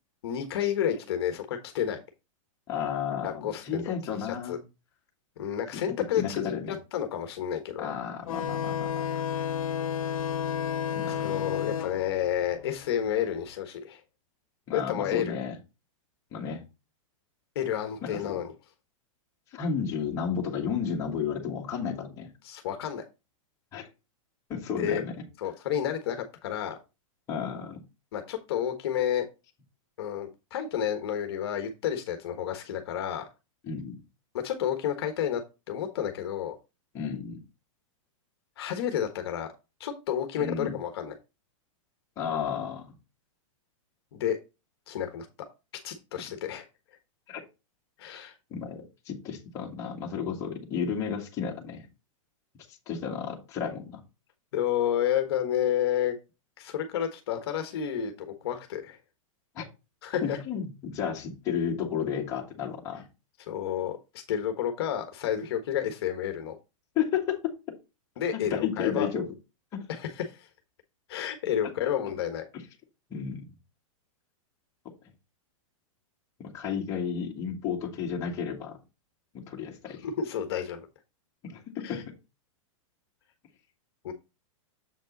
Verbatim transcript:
にかいぐらい着てね、そこから着てない。ラああ、コステの 小さい T とシャな。ツ。うん、なんか洗濯で縮っちゃったのかもしんないけど。ああ、まあまあまあまあまあ。そう、やっぱね、エスエムエル にしてほしい。だってもう L。ね、まあね。L 安定なのに。さんじゅうなんぼとかよんじゅうなんぼ言われても分かんないからね。わかんない。そうだよね。そう、それに慣れてなかったから、うん、まあちょっと大きめ、うん、タイトなのよりはゆったりしたやつの方が好きだから、うん、まあちょっと大きめ買いたいなって思ったんだけど、うん、初めてだったから、ちょっと大きめがどれかもわかんない。うん、ああ。で、着なくなった。ピチッとしてて。まあ、ピチッとしてたのな。まあそれこそ緩めが好きならね、ピチッとしたのは辛いもんな。でも、やだね、それからちょっと新しいとこ怖くて。じゃあ知ってるところでええかってなるわな。そう、知ってるところか、サイズ表記が エスエムエル の。で、L を買えば、L を買えば問題ない。うん。そうね。まあ、海外インポート系じゃなければ、もうとりあえず大丈夫。そう、大丈夫。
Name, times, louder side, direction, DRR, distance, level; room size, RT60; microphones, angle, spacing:
voice 1, 0.2-2.0 3.2-4.6 5.4-7.9 11.1-14.0 14.7-15.3 17.5-18.5 22.4-23.0 24.8-25.0 25.4-26.8 28.1-29.3 30.0-33.2 34.3-35.4 35.7-36.6 38.6-39.5 39.8-41.1 44.1-44.4 44.9-45.3 45.8-46.6 48.0-48.3 54.5-56.2 56.6-59.0 60.0-60.4 63.5-66.5 68.2-69.1 69.9-70.5 71.1-72.4 79.9-80.9 81.8-82.0 84.0-84.1, left 9 dB, 45° left, 6 dB, 1.2 m, -30 dB
voice 2, 2.7-4.6 6.2-6.8 7.8-9.2 10.9-11.5 14.7-15.6 16.3-16.6 18.0-18.4 19.5-22.3 23.7-23.9 24.5-25.2 27.3-27.8 33.7-34.0 36.9-37.4 40.4-40.8 42.2-42.9 47.3-47.4 48.5-51.9 52.7-54.0 59.6-59.7 60.2-63.1 67.0-67.5 68.5-69.3 69.7-69.8 73.1-73.4 76.4-78.8 79.5-80.1 81.5-82.0, left 7 dB, 15° left, -1 dB, 1.8 m, -32 dB
sound 1, 8.3-13.4, left 8 dB, 80° left, 1.0 m, -32 dB
7.5 x 5.3 x 3.9 m, 0.27 s
supercardioid pair, 175°, 17 cm